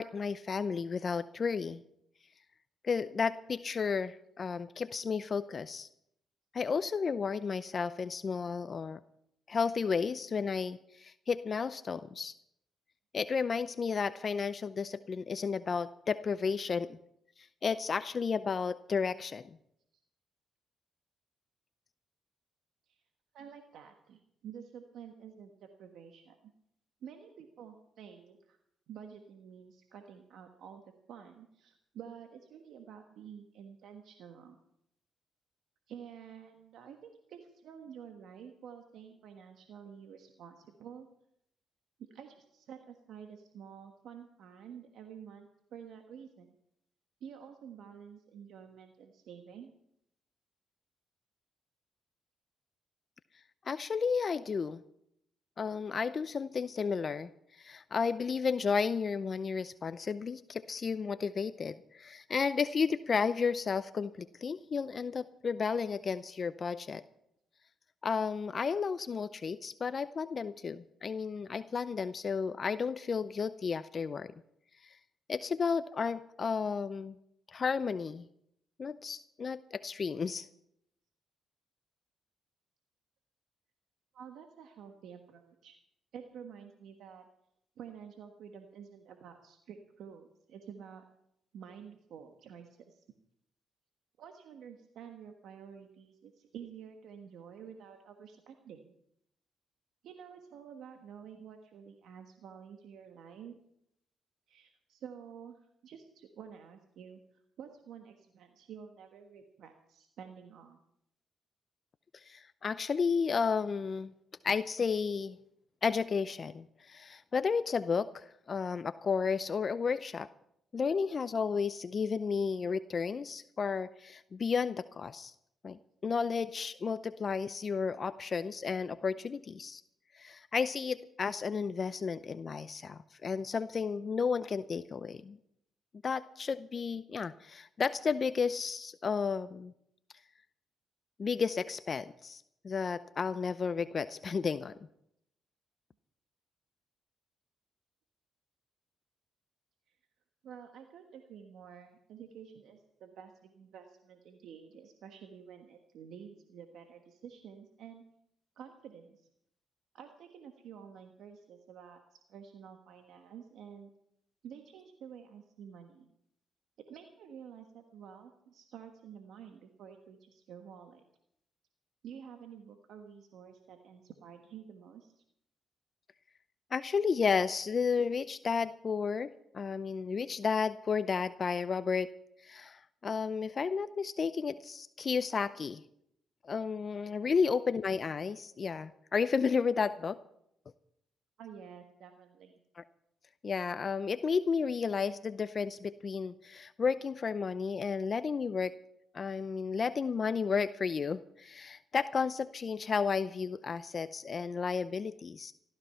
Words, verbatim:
my family without worry. 'Cause that picture um, keeps me focused. I also reward myself in small or healthy ways when I hit milestones. It reminds me that financial discipline isn't about deprivation, it's actually about direction. I like that. Discipline isn't deprivation. Many people think budgeting means cutting out all the fun, but it's really about being intentional. And I think you can still enjoy life while staying financially responsible. I just set aside a small fun fund every month for that reason. Do you also balance enjoyment and saving? Actually, I do. Um, I do something similar. I believe enjoying your money responsibly keeps you motivated. And if you deprive yourself completely, you'll end up rebelling against your budget. Um, I allow small treats, but I plan them too. I mean, I plan them so I don't feel guilty afterward. It's about our um harmony, not s- not extremes. Well, that's a healthy approach. It reminds me that financial freedom isn't about strict rules, it's about mindful choices. Once you understand your priorities, it's easier to enjoy without overspending. You know, it's all about knowing what truly adds value to your life. So, just want to ask you, what's one expense you'll never regret spending on? Actually, um, I'd say education. Whether it's a book, um, a course, or a workshop, learning has always given me returns far beyond the cost. Like knowledge multiplies your options and opportunities. I see it as an investment in myself and something no one can take away. That should be, yeah, that's the biggest, um, biggest expense that I'll never regret spending on. Well, I couldn't agree more. Education is the best investment indeed, especially when it leads to the better decisions and confidence. I've taken a few online courses about personal finance and they changed the way I see money. It made me realize that wealth starts in the mind before it reaches your wallet. Do you have any book or resource that inspired you the most? Actually, yes. The Rich Dad Poor, I mean, Rich Dad Poor Dad by Robert. Um, if I'm not mistaken, it's Kiyosaki. Um, really opened my eyes. Yeah. Are you familiar with that book? Oh, yes, definitely. Yeah. Um, it made me realize the difference between working for money and letting me work. I mean, letting money work for you. That concept changed how I view assets and liabilities.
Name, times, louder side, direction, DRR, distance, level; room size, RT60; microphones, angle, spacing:
voice 1, 0.0-1.8 2.8-5.9 6.5-9.0 9.5-12.3 13.1-17.0 17.6-19.4 53.7-54.8 55.6-57.3 57.6-67.0 68.0-74.3 75.3-77.2 77.5-78.2 78.8-80.5 112.1-114.1 114.4-115.4 115.8-120.3 120.7-125.3 125.6-129.8 130.1-135.4 136.0-139.7 141.2-144.7 176.7-182.1 182.4-185.8 186.5-190.2 192.8-192.9 193.4-198.7 199.1-205.5, left 5 dB, 50° left, 13 dB, 0.6 m, -32 dB
voice 2, 23.3-26.5 27.0-28.6 28.9-30.8 31.1-34.6 35.9-41.1 42.1-46.5 47.2-49.7 84.1-85.8 86.1-87.3 87.8-91.0 91.5-93.0 94.2-98.9 100.0-103.6 104.5-110.8 149.9-150.0 150.4-158.0 158.6-159.3 159.9-163.9 164.4-166.1 166.9-171.0 172.0-175.1 187.2-187.5 191.4-192.6, right 8 dB, 80° right, 5 dB, 1.3 m, -50 dB
15.5 x 13.5 x 5.7 m, 0.74 s
supercardioid pair, 65°, 0 cm